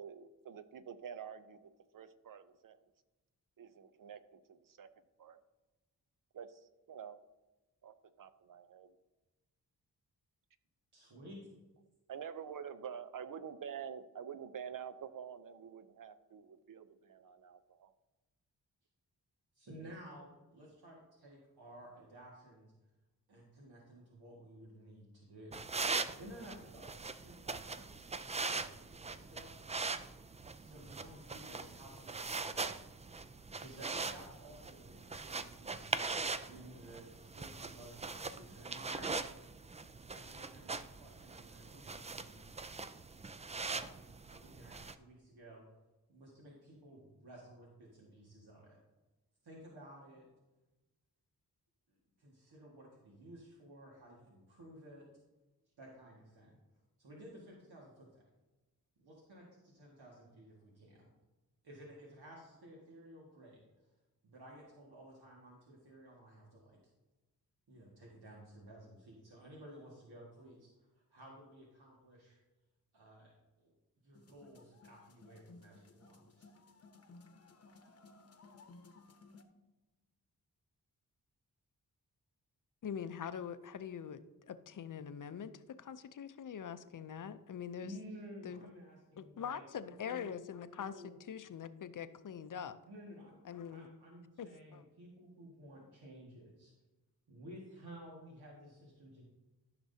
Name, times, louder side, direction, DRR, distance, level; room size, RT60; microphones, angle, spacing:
voice 1, 0.0-2.8 3.6-4.9 5.2-5.4 6.3-6.6 6.9-7.2 7.8-8.9 12.1-17.9, right 7 dB, 55° right, 12 dB, 0.7 m, -48 dB
voice 2, 10.9-11.5 19.6-22.7 23.3-25.9 26.2-29.5 30.6-32.9 33.5-36.0 36.5-39.2 40.1-42.4 43.4-43.9 44.3-45.6 46.1-48.8 49.4-50.2 52.2-55.1 55.8-56.6 57.0-58.2 59.0-61.0 61.6-63.9 64.2-66.8 67.7-70.7 71.0-72.4 72.9-73.3 73.6-73.7 74.0-76.4 87.8-90.4 90.7-91.1 92.9-93.4 93.7-96.7 97.3-99.2, right 1 dB, 80° right, -4 dB, 1.9 m, -54 dB
sound 1, 25.5-44.9, right 4 dB, 20° right, 0.4 m, -41 dB
sound 2, 74.1-79.4, left 3 dB, 40° left, 1.0 m, -59 dB
voice 3, 82.8-84.2 84.5-85.5 85.8-87.9 88.4-88.7 89.2-92.8 93.4-93.9 94.4-94.8, left 8 dB, 55° left, 11 dB, 0.6 m, -43 dB
13.5 x 6.0 x 2.8 m, 1.1 s
cardioid pair, 80°, 38 cm